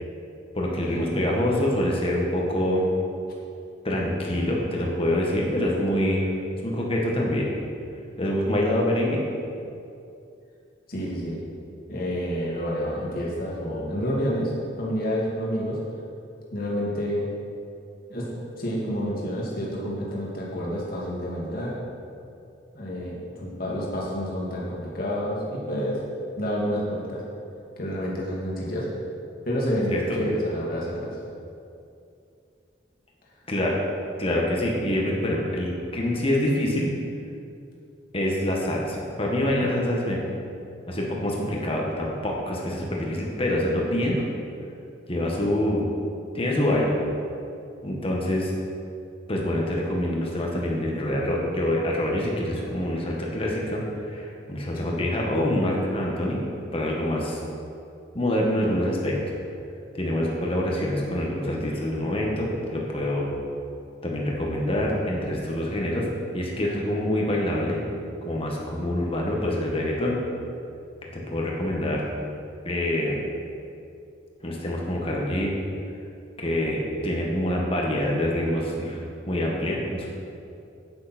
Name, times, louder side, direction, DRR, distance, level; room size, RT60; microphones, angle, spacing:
voice 1, 0.5-2.8 3.8-6.3 6.6-7.5 8.2-9.2 29.9-30.2 33.5-33.8 34.2-36.9 38.1-40.2 40.9-44.3 45.1-45.9 46.3-46.9 47.8-48.5 49.3-53.8 54.1-56.4 56.7-57.4 58.1-59.2 60.0-63.3 64.0-66.1 66.3-67.8 68.2-70.2 71.0-72.0 72.7-73.2 74.4-75.5 76.4-80.1, left 1 dB, 30° left, -2 dB, 1.7 m, -25 dB
voice 2, 10.9-11.4 11.9-14.5 14.8-15.8 16.5-17.2 18.1-18.3 18.6-21.7 22.7-23.1 23.4-26.0 26.4-27.2 27.8-28.9 29.5-31.1 54.8-55.1, equal, 50° left, -5 dB, 2.5 m, -29 dB
10.0 x 9.6 x 4.4 m, 2.6 s
head